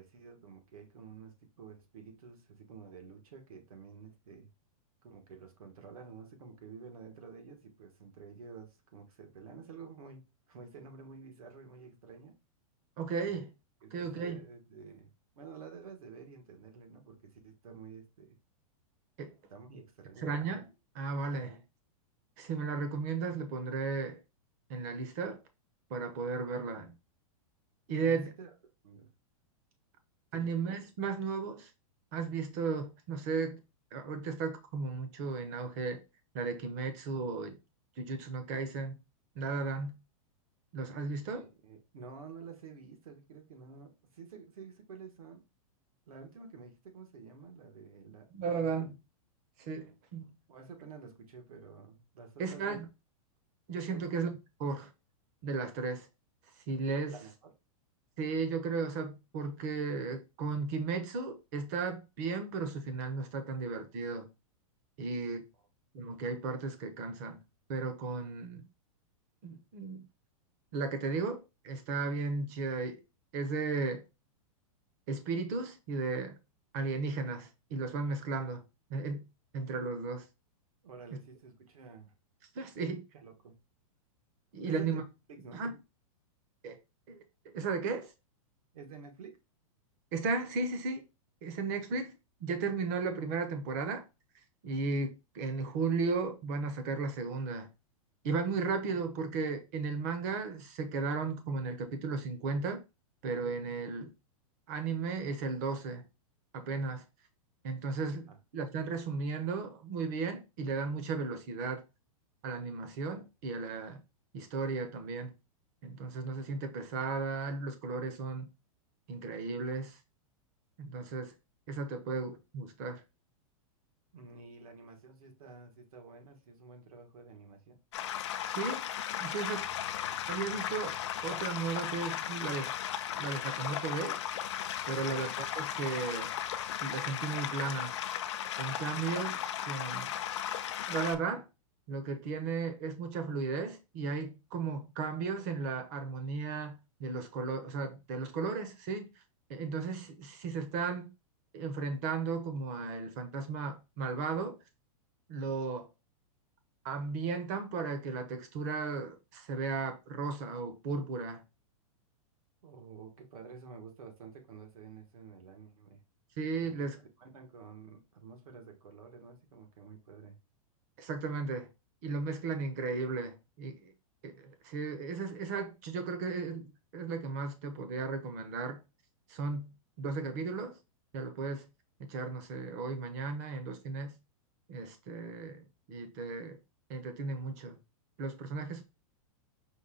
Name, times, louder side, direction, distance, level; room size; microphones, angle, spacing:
voice 1, 0.0-4.5 5.0-12.4 13.2-13.4 13.8-18.4 19.5-20.3 21.3-21.6 28.0-28.5 28.8-29.1 30.3-30.5 41.3-45.4 46.1-48.8 50.5-52.8 53.9-54.1 57.1-57.5 80.8-82.1 83.2-83.6 84.6-85.0 85.3-85.6 88.7-89.4 108.3-108.4 124.1-127.8 134.9-135.2 162.6-166.0 166.6-166.9 167.2-170.4, right 5 dB, 80° right, 1.3 m, -50 dB
voice 2, 13.0-13.5 13.9-14.4 19.2-19.3 20.2-20.7 20.9-21.5 22.4-24.2 24.7-25.4 25.9-27.0 27.9-28.3 30.3-31.7 32.1-33.6 33.9-36.0 36.3-37.6 38.0-38.9 39.4-40.0 40.7-41.4 48.3-48.9 49.6-50.3 52.4-52.9 53.7-54.3 54.6-54.9 55.4-56.1 56.7-57.2 58.2-64.3 65.0-65.5 65.9-67.4 67.7-68.6 69.4-70.0 70.7-73.0 73.3-74.0 75.1-76.4 76.7-78.6 78.9-79.2 79.5-80.2 82.5-83.0 84.5-85.0 85.5-85.7 86.6-86.8 87.1-88.1 90.1-91.0 91.4-92.2 92.4-94.0 94.6-97.7 98.2-102.8 103.2-104.1 104.7-106.0 106.5-107.1 107.6-111.8 112.4-114.0 114.3-115.3 115.8-118.5 119.1-120.0 120.8-121.3 121.7-123.0 128.4-128.9 129.2-129.7 130.3-131.0 131.2-132.7 133.1-134.2 134.9-136.3 136.8-137.9 138.6-139.3 139.6-140.1 140.9-141.5 141.9-149.1 149.5-151.1 151.5-154.6 155.3-155.9 156.8-161.4 166.4-167.0 171.0-171.7 172.0-173.9 174.2-178.8 179.3-180.8 181.1-181.6 182.0-184.2 184.7-186.6 186.9-187.8 188.2-188.8, right 4 dB, 30° right, 0.6 m, -35 dB
sound 1, 127.9-141.2, left 10 dB, 55° left, 0.5 m, -36 dB
5.3 x 2.2 x 3.7 m
supercardioid pair, 175°, 18 cm